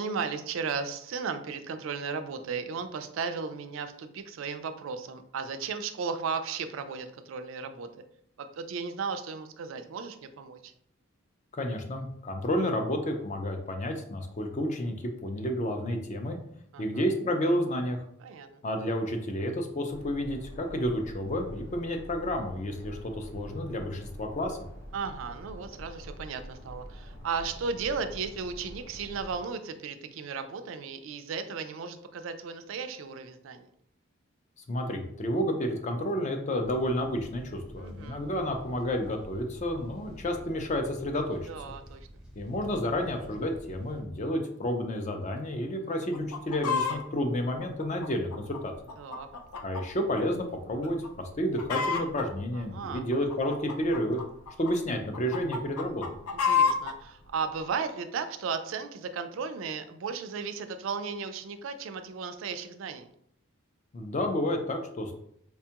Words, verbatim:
Занимались вчера с сыном перед контрольной работой, и он поставил меня в тупик своим вопросом: а зачем в школах вообще проводят контрольные работы? Вот вот я не знала, что ему сказать. Можешь мне помочь? Конечно, контрольные работы помогают понять, насколько ученики поняли главные темы и где Ага, есть пробелы в знаниях. понятно. А для учителей это способ увидеть, как идет учеба, и поменять программу, если что-то сложно для большинства класса. Ага, ну вот сразу все понятно стало. А что делать, если ученик сильно волнуется перед такими работами и из-за этого не может показать свой настоящий уровень знаний? Смотри, тревога перед контрольной– это довольно обычное чувство. Мгм. Иногда она помогает готовиться, но часто мешает сосредоточиться. Да, точно. И можно заранее обсуждать темы, делать пробные задания или просить учителя объяснить трудные моменты на отдельных консультациях. Так. А еще полезно попробовать простые дыхательные упражнения или Ага, делать короткие перерывы, чтобы снять напряжение перед работой. интересно. А бывает ли так, что оценки за контрольные больше зависят от волнения ученика, чем от его настоящих знаний? Да, бывает так, что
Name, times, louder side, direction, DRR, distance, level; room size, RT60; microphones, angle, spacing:
voice 1, 0.0-7.9 8.4-10.7 16.7-16.8 18.2-18.6 24.9-33.7 37.8-38.2 41.5-42.1 49.0-49.3 52.5-53.0 56.3-63.1, right 5 dB, 65° right, 9 dB, 0.3 m, -35 dB
voice 2, 11.5-14.9 15.2-16.4 16.8-18.0 18.6-24.6 34.7-41.4 42.4-48.7 49.6-54.2 54.6-56.0 63.9-65.1, equal, 35° left, 4 dB, 0.4 m, -30 dB
sound 1, 19.9-29.4, equal, 60° left, 0.8 m, -46 dB
sound 2, 36.6-44.0, equal, 5° right, 0.7 m, -49 dB
Chicken rooster, 46.1-47.0 47.6-49.8 50.2-50.3 50.8-51.1 51.3-52.2 52.9-54.7 55.1-56.9 57.6-57.7, left 5 dB, 90° left, 0.5 m, -29 dB
4.3 x 2.3 x 2.8 m, 0.70 s
head